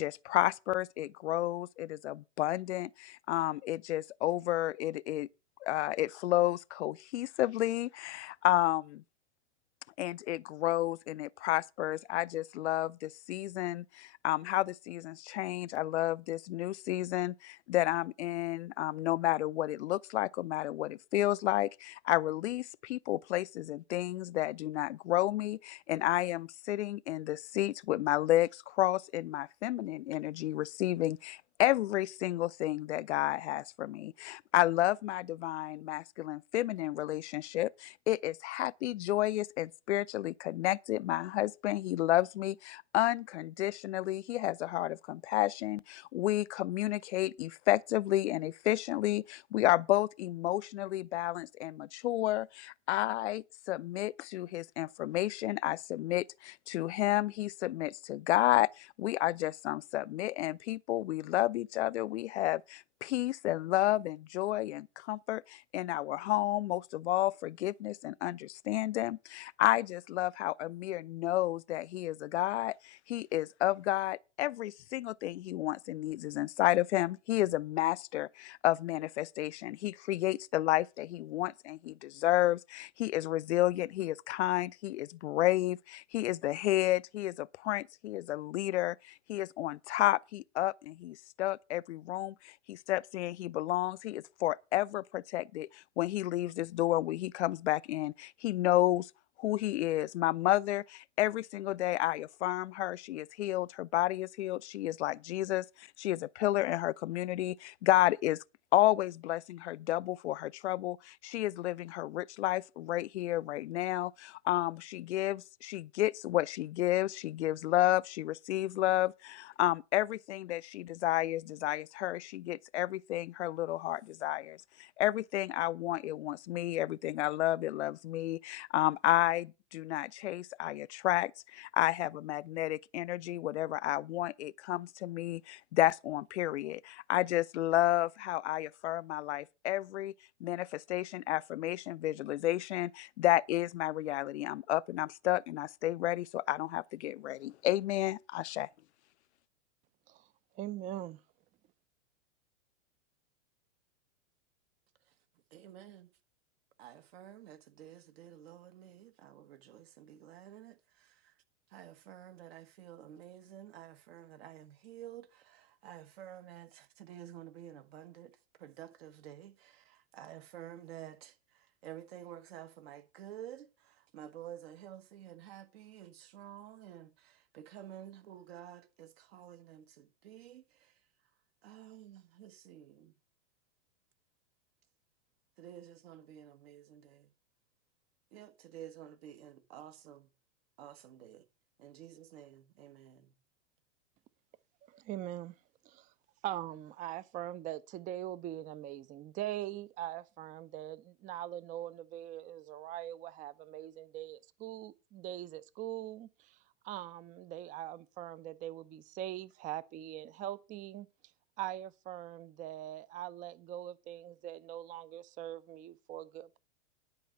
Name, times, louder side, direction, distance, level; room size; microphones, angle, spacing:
voice 1, 0.0-5.3 5.6-9.0 10.0-99.1 99.4-108.4 108.7-124.6 125.0-140.1 140.4-148.7, left 15 dB, 70° left, 0.5 m, -31 dB
voice 2, 150.5-151.2 194.8-195.5 195.8-196.1 196.4-206.6 206.8-211.1 211.6-216.6, right 13 dB, 20° right, 0.5 m, -42 dB
voice 3, 155.5-156.1 156.8-161.3 161.7-180.9 181.6-183.2 185.6-187.3 188.3-190.3 190.8-191.4 191.8-193.4, right 11 dB, 60° right, 1.5 m, -51 dB
10.5 x 5.2 x 7.8 m
hypercardioid pair, 110°, 35 cm